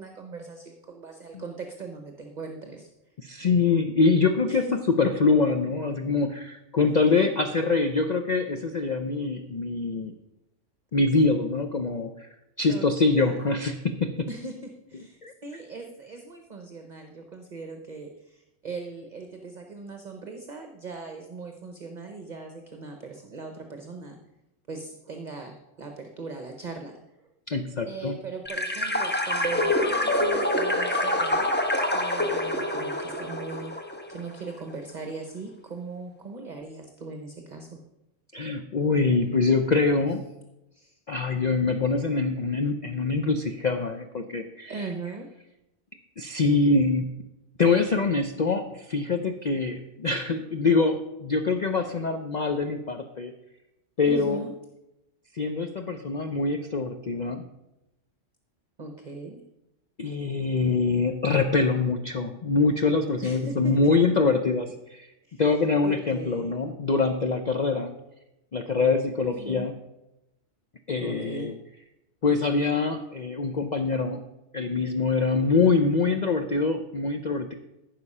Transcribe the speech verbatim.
una conversación con base al contexto en donde te encuentres. Sí, y yo creo que hasta superflua, ¿no? Así como con tal de hacer reír. Yo creo que ese sería mi mi mi deal, ¿no? Como chistosillo, Okey. así. Sí, es es muy funcional. Yo considero que el el que te saquen una sonrisa ya es muy funcional y ya hace que una perso la otra persona, pues, tenga la apertura a la charla. Eh, Exacto. pero, por ejemplo, cuando tú percibes que alguien es cerrado, eh, como que está muy que no quiere conversar y así, ¿cómo cómo le harías tú en ese caso? Uy, pues yo creo ay, yo me pones en en un en en una encrucijada, ¿eh? Porque Ajá. si te voy a ser honesto, fíjate que, digo, yo creo que va a sonar mal de mi parte, Ujú. pero siendo esta persona muy extrovertida Okey. y repelo mucho, mucho a las personas que son muy introvertidas. Te voy a poner un ejemplo, Okey. ¿no? Durante la carrera, la carrera de Ujú. psicología, Okey. eh, pues había, eh, un compañero, él mismo era muy, muy introvertido, muy introvertido.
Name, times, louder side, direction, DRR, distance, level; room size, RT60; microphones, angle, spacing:
voice 1, 0.0-2.9 4.5-4.7 6.9-7.3 12.7-13.4 14.3-24.2 24.7-27.3 27.9-31.5 31.9-37.8 40.7-41.0 44.7-45.3 54.0-54.5 58.8-59.4 63.2-63.9 65.2-65.4 65.8-66.6 69.2-69.7 71.0-71.5, right 3 dB, 40° right, 4 dB, 1.0 m, -39 dB
voice 2, 3.2-4.6 5.0-10.1 10.9-12.3 12.6-14.3 15.2-15.3 27.5-28.2 38.3-40.3 41.1-44.9 46.2-47.1 47.6-53.3 54.0-54.4 55.3-57.4 60.0-65.1 65.4-67.9 68.5-69.7 70.9-71.5 72.2-74.2 74.5-77.5, left 4 dB, 45° left, 6 dB, 0.7 m, -24 dB
sound 1, 28.5-34.2, left 1 dB, 10° left, 1.0 m, -26 dB
14.5 x 6.0 x 5.5 m, 0.91 s
omnidirectional pair, 1.3 m